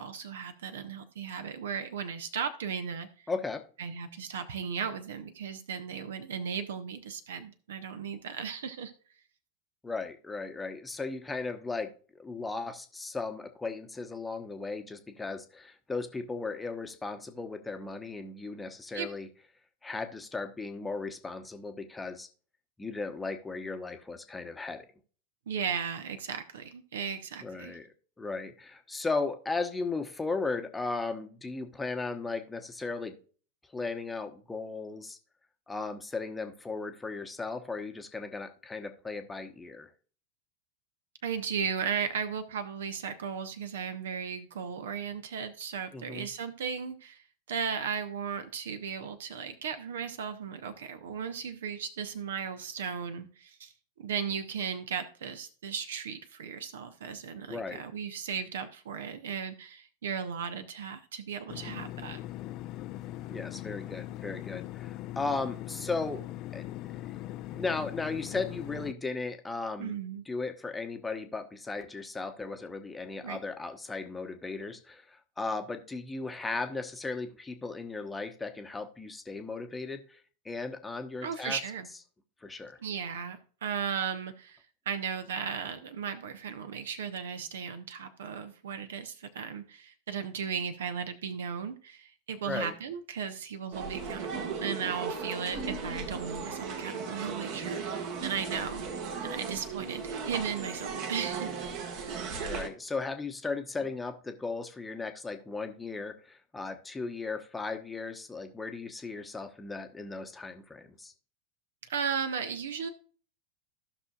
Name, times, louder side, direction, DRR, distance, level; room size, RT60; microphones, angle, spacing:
voice 1, 0.0-3.1 3.8-8.9 18.9-19.1 25.5-27.8 41.2-47.2 47.5-53.7 54.0-62.2 69.8-70.2 73.2-73.4 81.2-81.9 82.8-84.6 84.9-98.8 99.2-101.5 111.9-112.9, right 7 dB, 60° right, 10 dB, 0.9 m, -36 dB
voice 2, 3.3-3.6 9.8-19.3 19.8-22.3 22.8-24.9 27.4-27.9 28.2-33.2 33.7-35.2 35.7-39.9 45.9-46.3 57.5-57.8 63.3-66.3 66.5-67.0 67.5-70.0 70.3-80.2 80.4-81.6 82.4-82.8 92.4-92.7 102.3-111.1, left 3 dB, 10° left, 7 dB, 1.0 m, -36 dB
sound 1, 61.5-68.9, left 15 dB, 40° left, 0.4 m, -40 dB
sound 2, 93.7-102.7, right 5 dB, 45° right, 1.5 m, -36 dB
15.5 x 6.0 x 2.4 m, 0.41 s
figure-of-eight pair, 90°, 0 cm